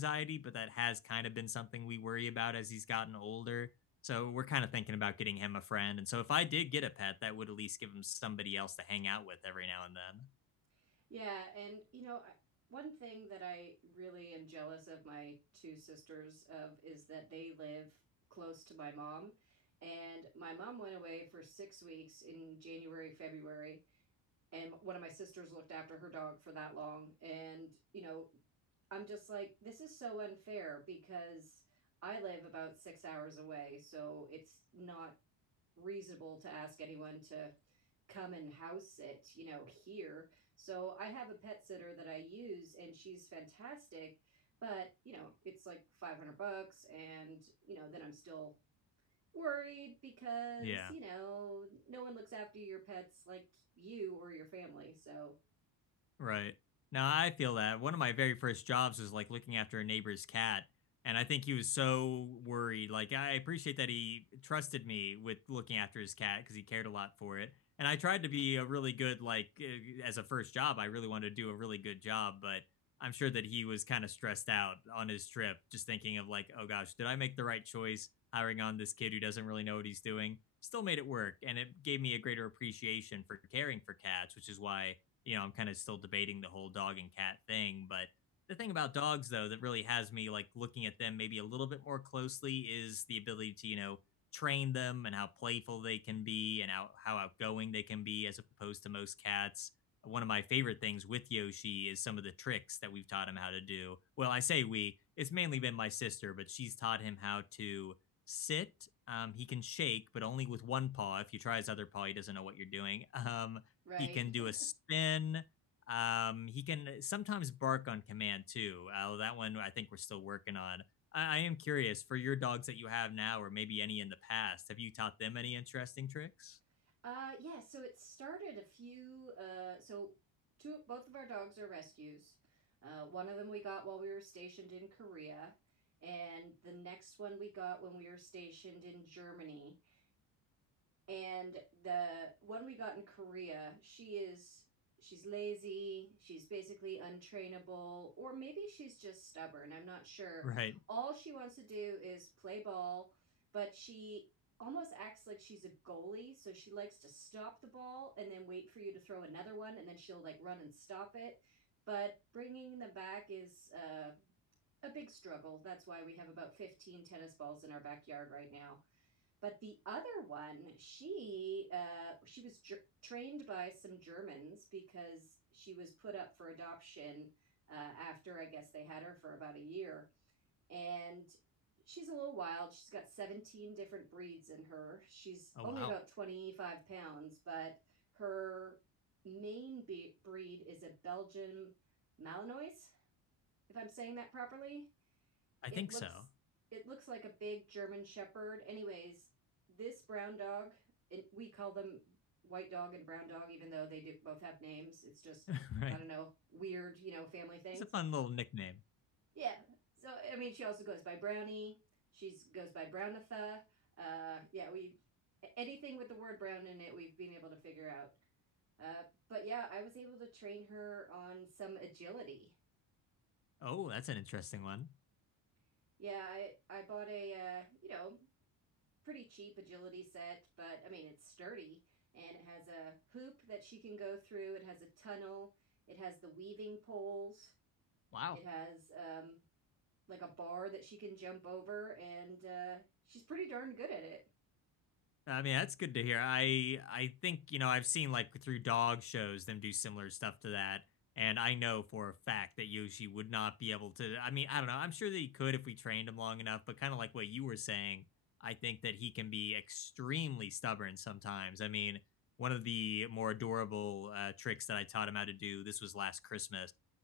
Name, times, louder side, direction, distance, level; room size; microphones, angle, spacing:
voice 1, 0.0-3.7 4.0-10.3 50.6-50.9 56.2-56.6 56.9-60.6 61.0-67.5 67.8-72.6 73.0-78.1 78.3-80.4 80.7-85.0 85.3-88.1 88.5-94.0 94.3-99.7 100.0-107.9 108.3-108.7 109.1-113.6 114.0-115.5 115.9-120.8 121.1-126.6 150.4-150.8 185.6-185.9 195.6-196.1 205.5-206.0 207.9-208.8 223.6-224.9 238.1-238.4 245.3-250.8 251.2-258.0 258.4-262.0 262.4-266.7, left 9 dB, 30° left, 0.5 m, -39 dB
voice 2, 10.8-12.3 12.7-18.0 18.3-23.8 24.5-28.3 28.9-31.6 32.0-35.1 35.8-37.5 38.1-48.5 49.3-55.3 113.9-114.5 127.0-130.1 130.6-135.5 136.0-140.0 141.1-144.6 145.0-150.6 150.9-153.1 153.5-154.2 154.6-164.1 164.8-169.1 169.4-175.2 175.5-177.3 177.7-180.0 180.7-181.4 181.9-188.8 189.2-191.7 192.2-193.0 193.7-194.9 195.7-196.0 196.7-199.3 199.7-200.8 201.1-202.2 202.4-205.4 205.9-207.9 209.3-209.7 210.0-211.8 212.1-213.6 214.0-214.9 215.4-218.1 218.8-222.5 226.0-228.2 229.0-231.8 232.1-235.5 235.9-237.5 238.3-239.4 240.1-244.2, right 5 dB, 35° right, 2.7 m, -47 dB
8.3 x 5.6 x 2.4 m
supercardioid pair, 80°, 44 cm